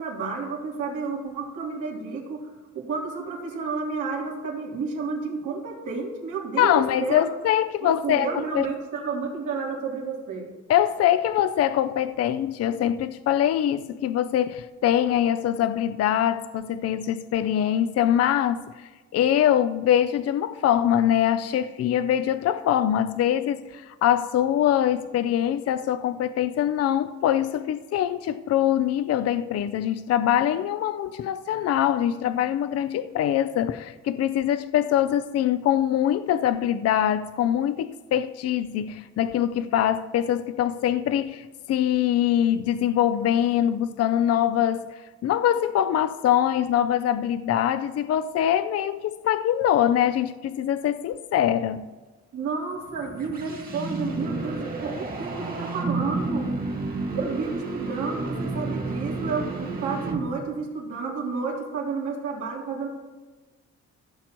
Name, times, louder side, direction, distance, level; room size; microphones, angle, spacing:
voice 1, 0.0-7.3 7.8-10.5 52.3-56.5 57.1-62.9, right 4 dB, 80° right, 3.4 m, -31 dB
voice 2, 6.6-8.3 8.5-8.7 10.7-44.9 45.2-51.8, left 10 dB, 55° left, 0.5 m, -23 dB
sound 1, 52.8-60.6, right 3 dB, 30° right, 1.8 m, -31 dB
16.0 x 7.6 x 3.0 m
cardioid pair, 90°, 30 cm